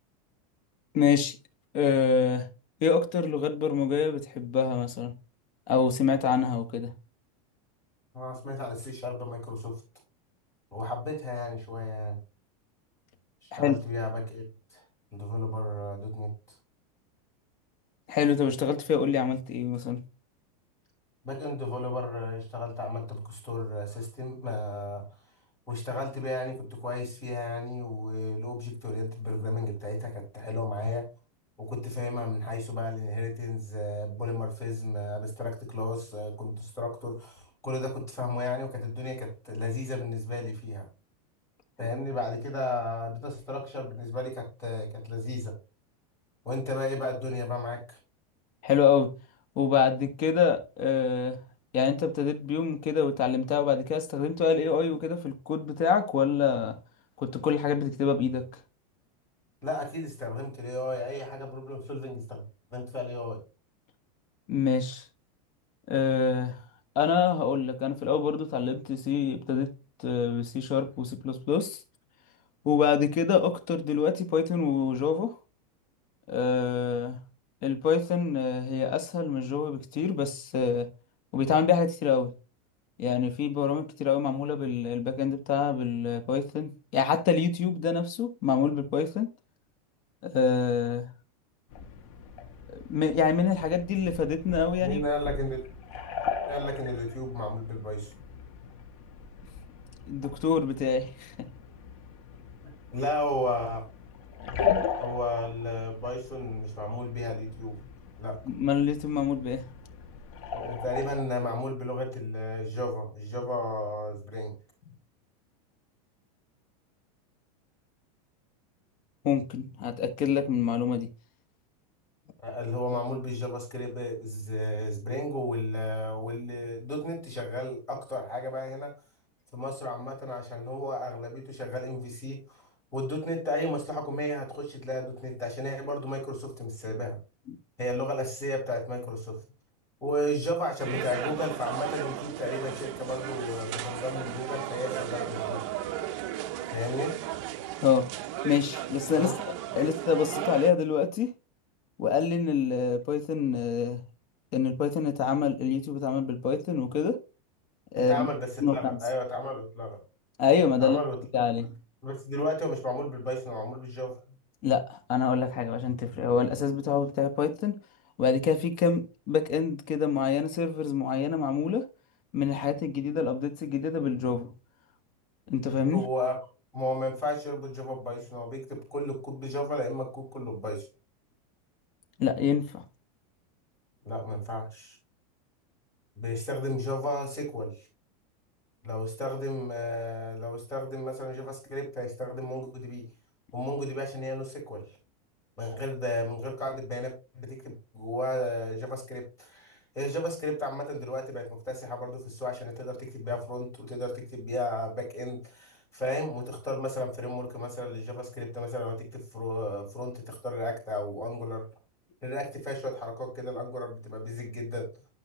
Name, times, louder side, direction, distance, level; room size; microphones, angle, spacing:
voice 1, 0.9-1.4 1.7-2.5 2.8-5.1 5.7-6.9 13.5-13.7 18.1-20.0 48.6-49.1 49.6-51.4 51.7-56.8 57.2-58.5 64.5-65.0 65.9-66.6 66.9-69.7 70.0-71.8 72.6-75.3 76.3-77.2 77.6-80.9 81.3-82.3 83.0-89.3 90.2-91.1 92.9-95.0 100.1-101.5 108.5-109.7 119.2-121.1 137.5-137.6 147.8-148.1 148.4-151.3 152.0-154.0 154.5-157.2 157.9-158.3 158.6-159.0 160.4-161.0 161.3-161.7 164.6-167.8 168.2-171.9 172.3-174.5 175.5-176.0 182.2-182.8, left 7 dB, 40° left, 1.5 m, -26 dB
voice 2, 8.1-9.8 10.7-12.2 13.4-14.4 14.7-14.8 15.1-16.3 21.2-25.1 25.7-31.1 31.6-40.9 41.8-45.6 46.4-48.0 59.6-62.4 62.7-63.4 94.8-95.6 96.5-98.1 102.9-103.8 105.0-107.9 108.2-108.4 110.5-114.5 122.4-128.9 129.5-137.2 137.8-139.4 140.0-145.6 146.7-147.2 149.1-149.4 149.8-149.9 158.0-160.0 160.8-161.2 162.0-164.2 175.9-176.4 176.7-180.9 184.0-185.0 186.2-187.9 188.8-193.1 193.5-195.0 195.6-211.7 212.2-214.9, left 1 dB, 15° left, 4.3 m, -33 dB
sound 1, 91.7-111.2, left 7 dB, 60° left, 2.1 m, -38 dB
sound 2, 140.8-150.7, right 13 dB, 50° right, 0.7 m, -35 dB
11.5 x 5.3 x 3.1 m
supercardioid pair, 160°, 20 cm